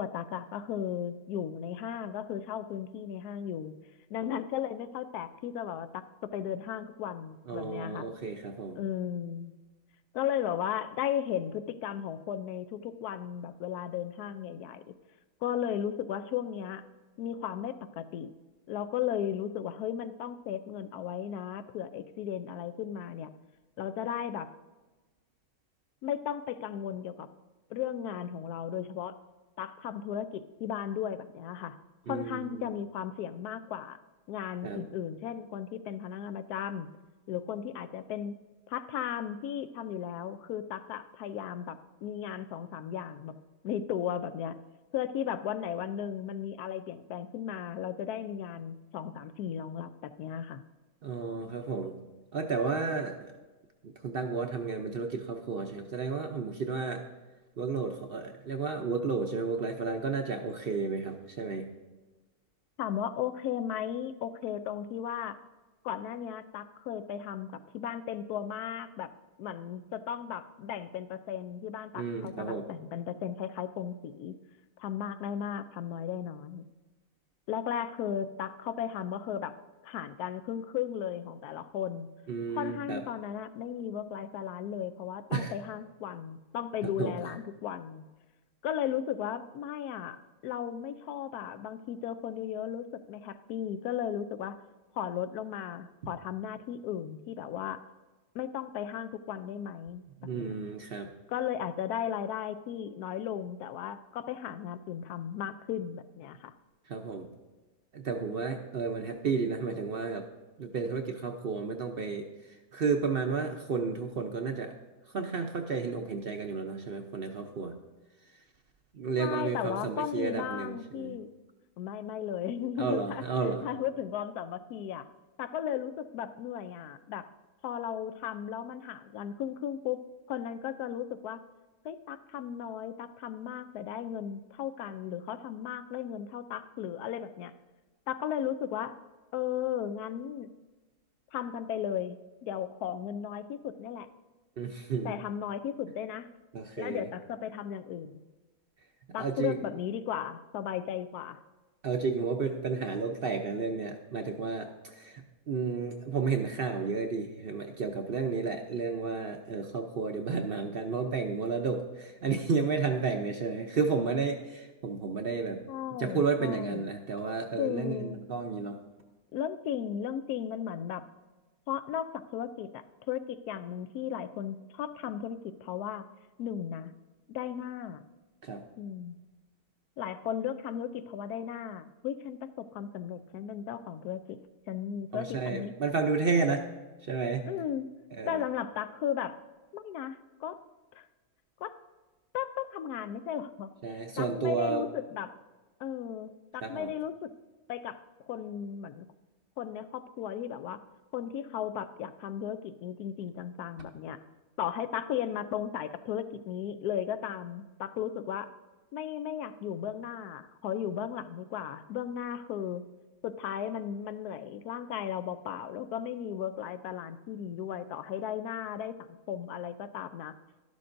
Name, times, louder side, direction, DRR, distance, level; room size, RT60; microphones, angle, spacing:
voice 1, 0.0-3.7 4.1-8.1 8.7-9.6 10.1-14.9 15.4-16.8 17.2-18.3 18.7-23.3 23.8-24.5 26.0-27.3 27.7-29.2 29.6-31.8 32.1-34.0 34.3-36.9 37.3-38.4 38.7-43.3 43.6-44.6 44.9-50.6 62.8-65.4 65.8-69.1 69.4-74.4 74.8-76.6 77.5-79.5 79.8-82.1 82.5-88.0 88.6-94.6 94.9-97.8 98.3-100.5 101.3-106.5 119.2-121.3 121.8-123.2 123.6-125.1 125.4-127.3 127.6-130.0 130.3-131.4 131.8-137.5 138.1-139.0 139.3-140.5 141.3-144.1 145.0-146.3 146.8-148.2 149.1-151.4 165.7-166.9 167.6-168.2 169.3-171.0 171.7-176.0 176.4-176.9 177.3-178.0 178.8-179.2 180.0-184.4 184.7-185.7 187.5-187.9 188.3-189.4 189.7-190.6 190.9-191.1 191.6-191.8 192.3-193.7 194.2-195.3 195.8-197.3 197.7-199.1 199.6-200.8 201.1-204.2 204.6-208.5 208.9-212.9 213.2-220.3, left 9 dB, 85° left, 12 dB, 1.1 m, -35 dB
voice 2, 7.5-8.8 32.1-32.7 34.6-34.8 51.0-52.0 52.3-53.3 53.8-57.0 57.6-61.7 71.9-72.6 82.3-83.0 85.3-85.5 87.0-87.3 100.2-101.1 106.9-107.3 107.9-110.3 110.6-114.7 115.1-117.7 118.9-121.2 122.8-123.7 144.6-145.1 146.5-147.1 149.2-149.6 151.8-165.6 166.0-168.8 178.4-178.6 185.1-186.7 187.0-187.5 188.2-188.4 193.8-194.9 196.6-196.9, right 5 dB, 55° right, 4 dB, 0.6 m, -32 dB
12.5 x 11.0 x 2.6 m, 1.2 s
omnidirectional pair, 1.6 m